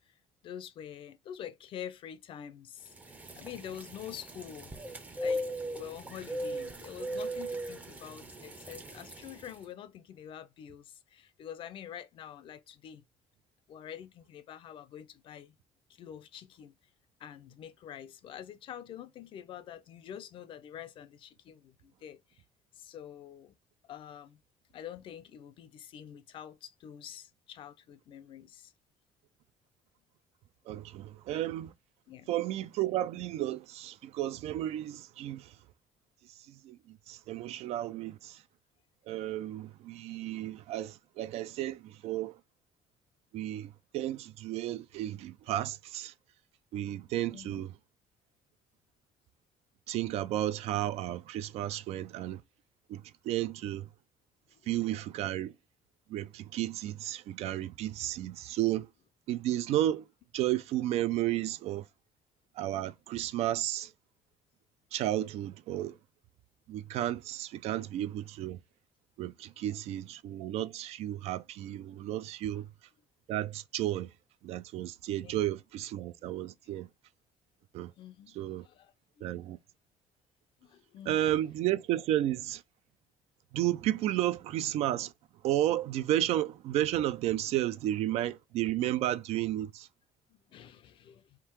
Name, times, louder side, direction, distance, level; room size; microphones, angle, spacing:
voice 1, 0.4-2.9 3.4-4.7 5.2-13.0 13.7-15.5 15.9-16.8 17.2-22.4 22.7-23.6 23.9-24.4 24.7-28.7 32.1-32.3 47.3-47.7 51.7-51.8 54.5-54.9 67.7-67.8 75.2-75.5 76.6-76.7 78.0-79.3 80.6-81.4 90.5-91.4, left 9 dB, 50° left, 0.5 m, -47 dB
sound 1, 2.9-9.5, equal, 10° right, 0.6 m, -38 dB
voice 2, 30.7-31.7 32.3-35.5 36.5-38.4 39.1-42.4 43.3-46.1 46.7-47.7 49.9-52.4 52.9-53.9 54.7-55.5 56.1-58.9 59.3-60.1 60.3-61.9 62.6-63.9 64.9-66.0 66.7-68.6 69.2-72.7 73.3-74.1 74.4-76.9 77.7-77.9 78.4-78.6 79.2-79.6 81.1-82.6 83.5-85.1 85.4-89.9, right 13 dB, 65° right, 0.4 m, -32 dB
3.7 x 2.8 x 4.5 m
cardioid pair, 170°, 12 cm